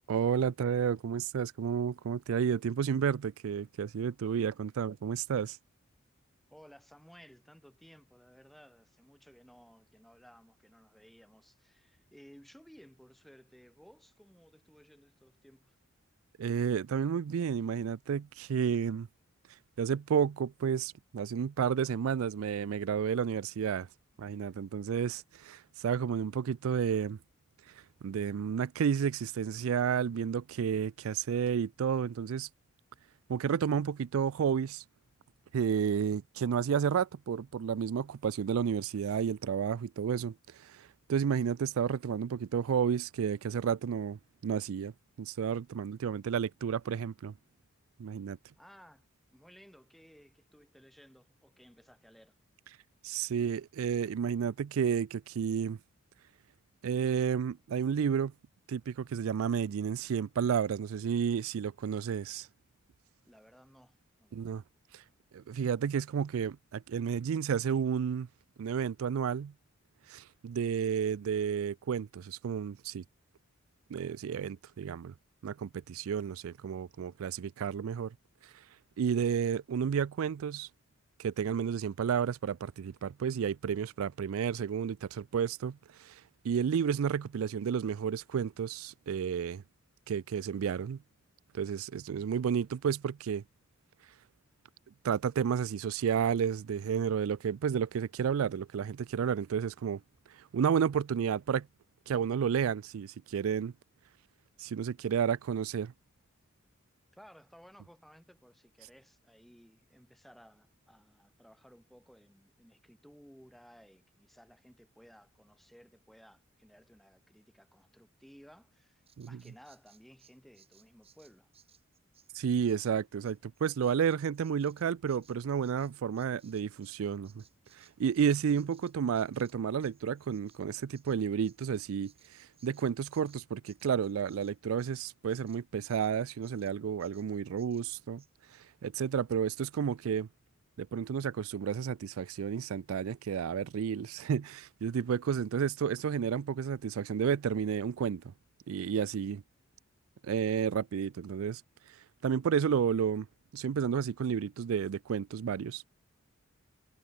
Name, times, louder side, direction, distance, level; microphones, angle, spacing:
voice 1, 0.1-5.6 16.4-19.1 19.8-23.9 24.2-27.2 27.7-32.5 33.3-34.8 35.5-44.9 45.2-47.3 48.0-48.4 53.0-55.8 56.8-58.3 58.7-62.5 64.3-64.6 64.9-65.0 65.3-68.3 68.6-69.5 70.1-73.0 73.9-75.1 75.4-78.1 78.4-78.6 79.0-80.7 81.2-89.6 90.1-91.0 91.5-93.4 95.0-100.0 100.3-101.7 102.1-103.7 104.6-105.9 119.2-119.3 122.3-127.4 127.7-138.2 138.5-140.3 140.8-148.3 148.7-149.4 150.2-151.6 151.9-153.3 153.5-155.8, right 7 dB, 75° right, 0.4 m, -31 dB
voice 2, 6.5-15.8 48.6-52.4 63.3-64.6 107.1-121.5, equal, ahead, 6.8 m, -58 dB
Bird vocalization bird call bird song, 119.1-127.0 127.2-136.1 136.4-136.7 137.0-137.3 137.6-137.9 138.2-138.3, right 8 dB, 30° right, 3.8 m, -64 dB
head